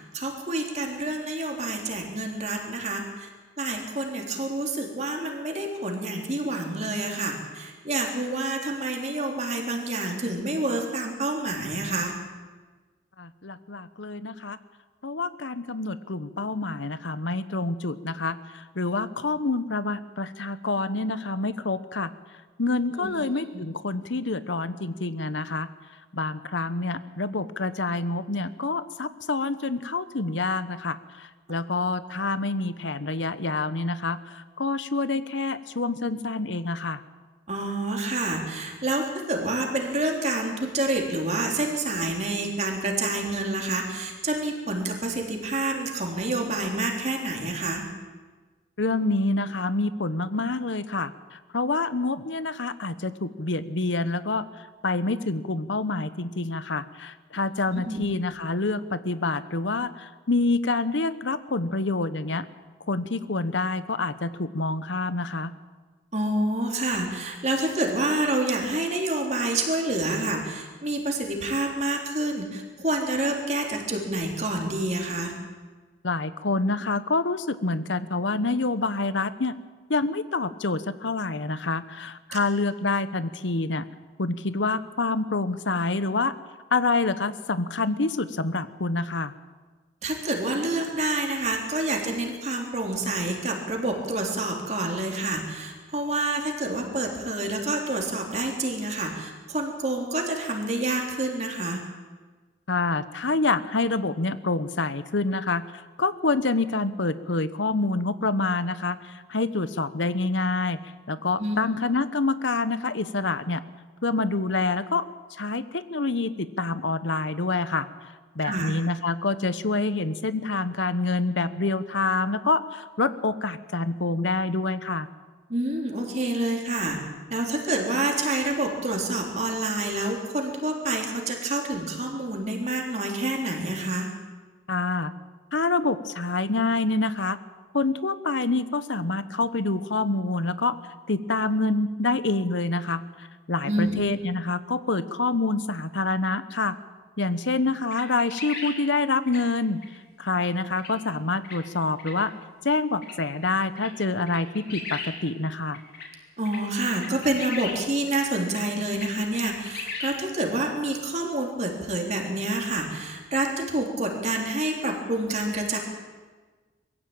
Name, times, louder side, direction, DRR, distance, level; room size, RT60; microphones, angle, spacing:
voice 1, 0.1-3.3 3.6-12.1 22.9-23.1 37.5-47.8 57.7-58.0 66.1-75.3 82.3-82.4 90.0-101.8 111.4-111.6 118.4-118.8 125.5-127.0 127.3-134.1 143.7-144.0 156.4-165.8, right 2 dB, 40° right, 2 dB, 3.6 m, -28 dB
voice 2, 13.2-14.6 15.0-22.1 22.6-25.7 26.1-37.0 48.8-54.4 54.8-62.4 62.9-65.5 76.0-79.5 79.9-83.9 84.2-86.3 86.7-89.3 102.7-110.8 111.1-113.6 114.0-115.0 115.4-117.9 118.3-125.1 134.7-135.1 135.5-137.4 137.7-140.7 141.1-146.8 147.2-149.8 150.2-152.3 152.6-155.8, left 3 dB, 90° left, 14 dB, 1.0 m, -27 dB
sound 1, 147.9-148.8 149.3-149.4 149.8-149.9 150.8-150.9 151.4-151.6 152.0-152.1 153.0-153.2 153.4-153.5 153.8-153.9 154.3-155.1 155.7-156.1 156.5-156.6 156.9-157.8 158.1-158.2 158.5-158.6 158.9-159.1 159.3-160.1, left 5 dB, 55° left, 3.7 m, -35 dB
22.5 x 15.0 x 8.9 m, 1.3 s
head